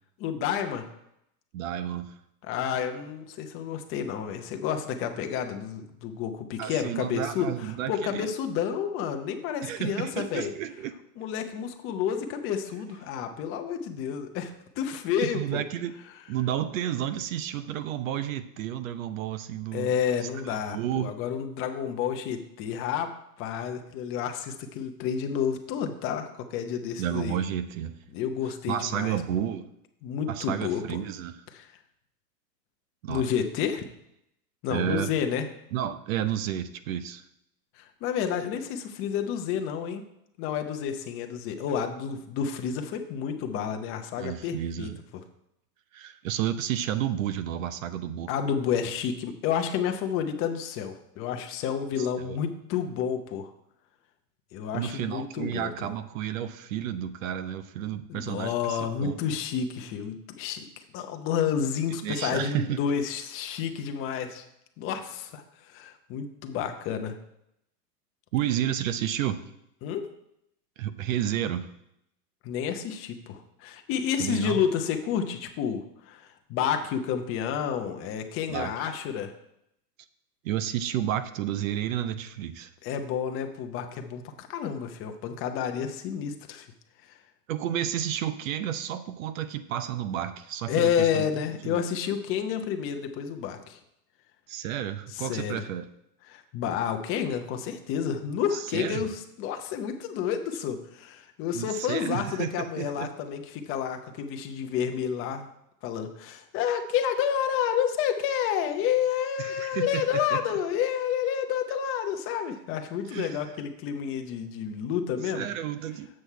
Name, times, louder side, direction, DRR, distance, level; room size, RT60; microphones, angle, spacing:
voice 1, 0.2-0.8 2.5-10.5 11.2-15.6 19.7-23.1 23.4-27.4 28.1-29.2 30.0-31.0 31.6-31.7 33.1-33.8 34.6-35.5 37.8-40.0 40.4-44.9 48.3-53.5 54.5-55.9 58.1-60.7 60.9-64.4 64.8-67.2 69.8-70.0 72.4-79.3 82.8-86.7 87.0-87.1 90.7-93.8 95.1-95.6 96.3-105.5 105.8-115.4, left 8 dB, 25° left, 6 dB, 0.8 m, -30 dB
voice 2, 1.5-2.1 6.6-8.3 9.6-11.0 15.2-15.9 16.3-20.0 20.4-21.2 27.0-27.9 28.7-29.7 30.3-31.4 33.0-33.3 34.7-35.1 35.7-37.2 44.2-45.0 45.9-48.3 52.3-52.4 54.7-59.2 62.0-62.8 68.3-69.4 70.8-71.7 74.2-74.6 78.5-78.9 80.4-82.7 87.5-91.3 91.6-91.8 94.5-95.9 98.5-99.1 101.5-103.1 109.4-110.4 113.1-113.4 115.3-116.2, right 10 dB, 55° right, 12 dB, 0.8 m, -31 dB
7.4 x 6.3 x 4.6 m, 0.78 s
hypercardioid pair, 135°, 48 cm